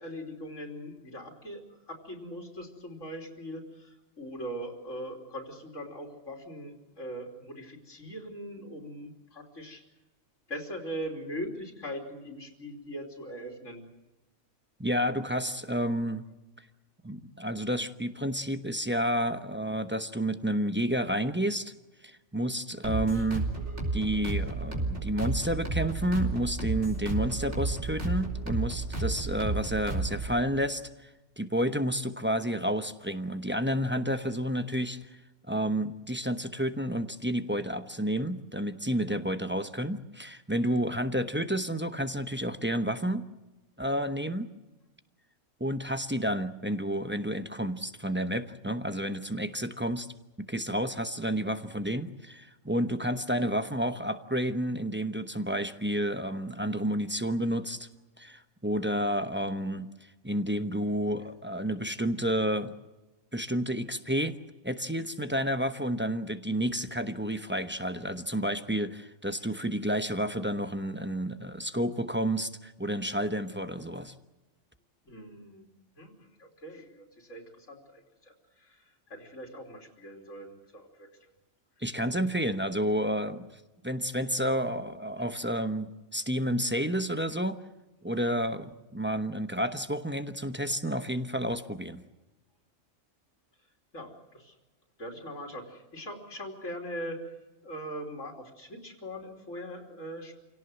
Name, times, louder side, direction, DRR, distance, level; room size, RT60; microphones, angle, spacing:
voice 1, 0.0-9.8 10.5-13.8 23.1-23.3 69.4-69.7 75.0-81.3 93.9-94.6 95.0-97.4 97.6-100.3, equal, 75° left, 0 dB, 3.7 m, -41 dB
voice 2, 14.8-16.2 17.0-21.7 22.0-23.5 23.9-30.8 31.4-35.1 35.5-43.3 43.8-44.5 45.6-50.1 50.5-57.9 58.2-59.9 60.2-62.7 63.3-64.4 64.6-74.1 81.8-83.5 83.8-87.6 88.0-92.0, equal, 10° right, 8 dB, 0.9 m, -30 dB
sound 1, 22.8-30.3, right 2 dB, 60° right, 4.2 m, -32 dB
28.0 x 17.5 x 7.9 m, 1.1 s
omnidirectional pair, 1.3 m